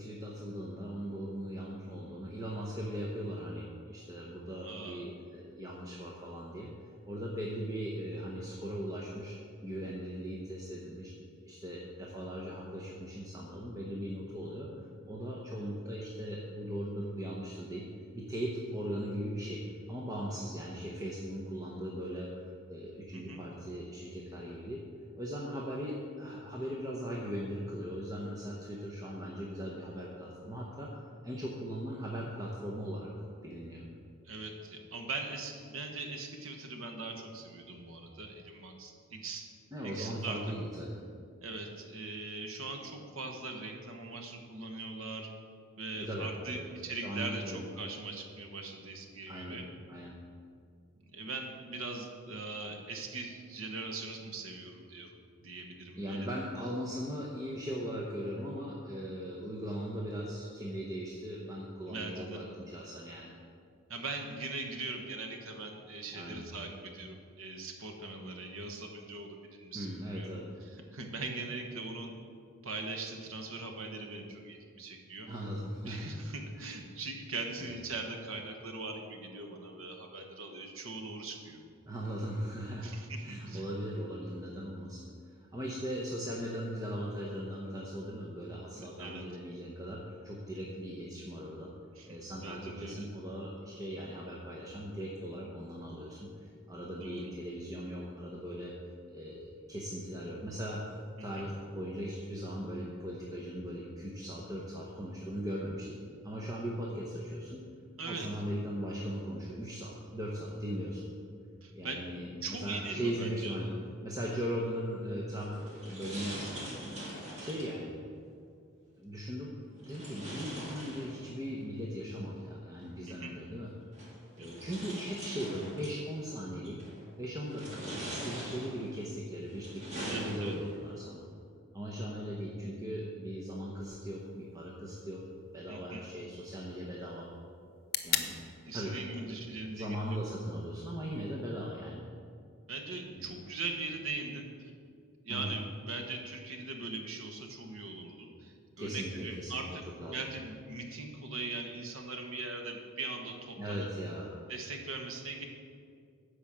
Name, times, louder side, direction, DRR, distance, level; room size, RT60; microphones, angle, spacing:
voice 1, 0.0-6.7 7.1-9.4 9.6-11.1 11.4-17.9 18.1-19.6 19.9-24.8 25.2-30.9 31.2-33.1 33.4-33.8 39.7-41.0 45.9-46.3 46.5-46.7 47.0-47.7 49.3-49.6 49.9-50.2 56.0-63.3 66.1-66.5 69.7-70.5 75.3-76.1 77.6-77.8 81.9-85.0 85.3-91.7 92.1-96.3 96.7-98.7 99.1-100.8 101.2-105.9 106.2-107.6 108.0-111.1 111.7-112.3 112.6-113.7 114.0-116.8 117.4-117.9 119.0-119.5 119.8-123.7 124.4-126.8 127.2-131.2 131.7-137.3 138.0-138.4 138.7-139.3 139.7-142.1 143.1-143.2 145.3-145.5 148.8-149.6 150.0-150.2 153.6-154.3, equal, 15° right, -3 dB, 0.8 m, -39 dB
voice 2, 4.6-5.0 23.1-23.4 34.2-39.5 39.8-40.5 41.4-45.3 45.8-49.7 51.1-55.1 55.4-56.3 61.9-62.4 63.9-70.4 70.7-72.1 72.6-75.3 75.9-81.6 82.8-83.6 88.8-89.2 91.9-93.1 97.0-97.3 101.2-101.5 108.0-108.3 111.6-112.0 112.4-113.5 123.1-123.4 124.4-124.5 130.0-130.5 135.7-136.0 138.6-139.9 142.7-144.7 145.2-149.8 150.1-153.9 154.5-155.4, right 3 dB, 70° right, 3 dB, 1.1 m, -41 dB
sound 1, 115.3-117.8 119.8-121.5 122.8-122.9 123.9-126.0 126.6-127.0 127.5-128.9 129.4-130.8, equal, 30° right, 1.8 m, -43 dB
sound 2, 133.8-141.8, left 10 dB, 45° left, 0.5 m, -43 dB
10.0 x 5.0 x 7.3 m, 2.2 s
head